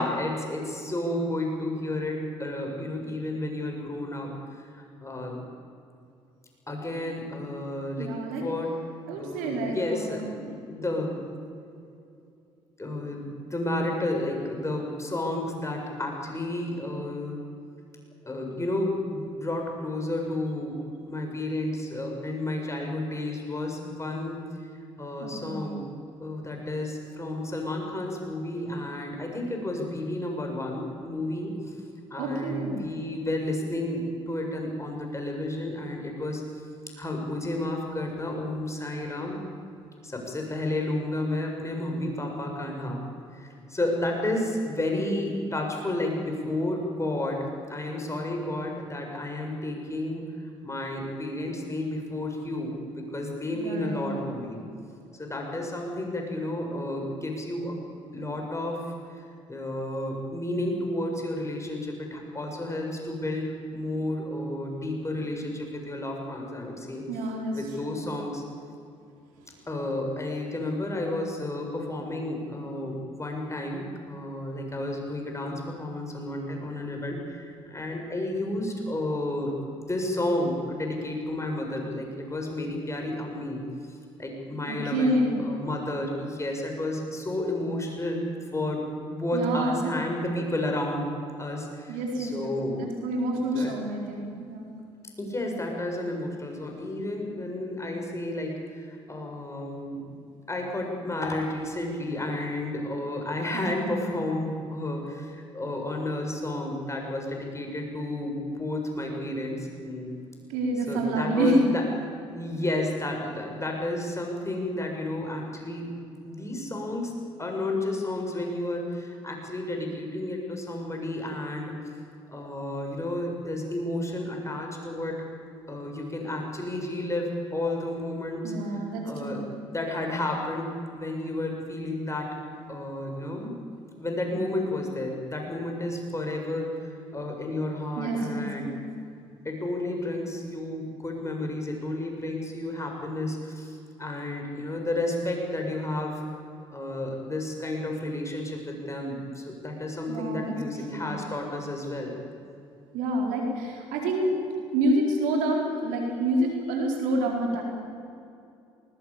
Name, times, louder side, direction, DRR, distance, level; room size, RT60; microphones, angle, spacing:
voice 1, 0.0-4.3 4.6-5.4 6.7-8.2 8.4-8.7 9.2-10.2 10.7-11.2 12.8-17.4 18.2-24.7 25.0-25.9 26.2-31.8 32.1-36.4 37.0-39.4 40.0-43.0 43.3-54.6 55.2-57.8 58.1-58.9 59.5-67.0 67.5-68.4 69.7-88.2 88.5-88.8 89.1-91.1 91.4-92.9 93.5-93.7 95.2-100.1 100.5-110.1 110.9-111.9 112.3-117.1 117.4-121.7 122.3-125.2 125.7-128.8 129.0-132.3 132.7-133.6 134.0-138.7 139.4-146.2 146.7-152.2, left 1 dB, 20° left, 1 dB, 7.4 m, -31 dB
voice 2, 8.0-8.4 9.1-10.4 25.2-25.8 29.1-29.2 32.2-32.8 53.5-54.4 67.1-68.1 84.7-85.4 89.3-89.9 91.9-94.8 103.5-104.1 110.5-111.7 128.4-129.5 137.9-138.8 150.1-150.6 150.9-151.2 152.9-154.3 154.7-157.6, right 1 dB, 80° right, 1 dB, 4.6 m, -28 dB
20.0 x 20.0 x 8.9 m, 2.5 s
hypercardioid pair, 55°, 14 cm